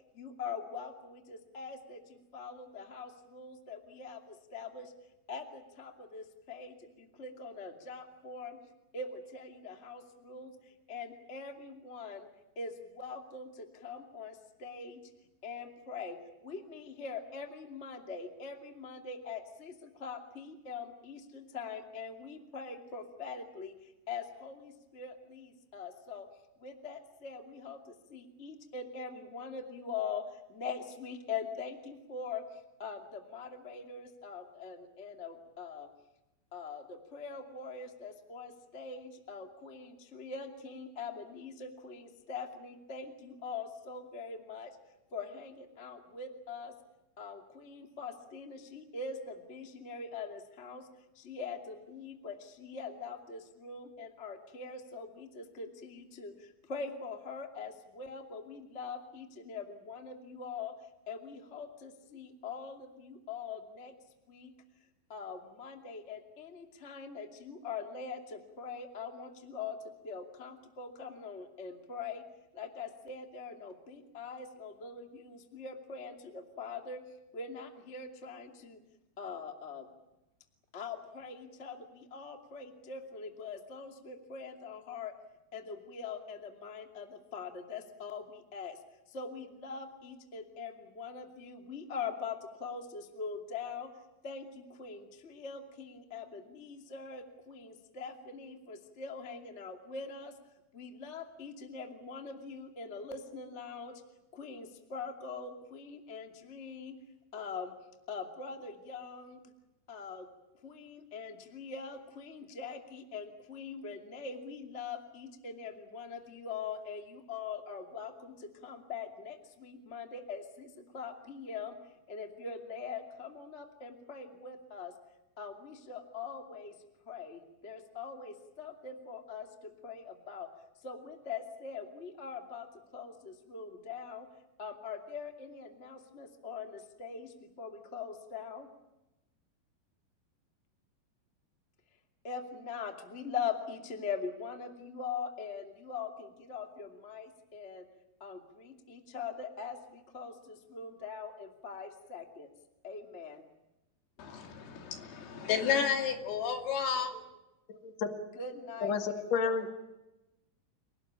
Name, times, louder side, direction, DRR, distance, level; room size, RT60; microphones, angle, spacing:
voice 1, 0.1-4.9 5.3-8.6 8.9-12.3 12.5-15.1 15.4-26.3 26.6-35.9 36.5-44.8 45.1-46.7 47.2-50.9 51.1-63.9 64.3-64.5 65.1-72.2 72.5-77.0 77.3-78.8 79.2-79.9 80.7-85.1 85.5-88.8 89.1-93.9 94.2-100.4 100.7-104.0 104.3-107.0 107.3-107.7 108.1-109.5 109.9-110.3 110.6-121.8 122.1-124.9 125.4-126.7 127.0-130.5 130.8-134.3 134.6-138.7 142.2-147.9 148.2-152.5 152.8-153.5 158.3-158.9 159.4-159.7, left 5 dB, 30° left, 3 dB, 1.3 m, -42 dB
voice 2, 154.2-157.1, left 7 dB, 90° left, 4 dB, 5.2 m, -32 dB
voice 3, 157.7-158.1 158.8-159.7, left 5 dB, 45° left, 5 dB, 2.4 m, -31 dB
29.5 x 18.5 x 8.8 m, 0.97 s
omnidirectional pair, 5.8 m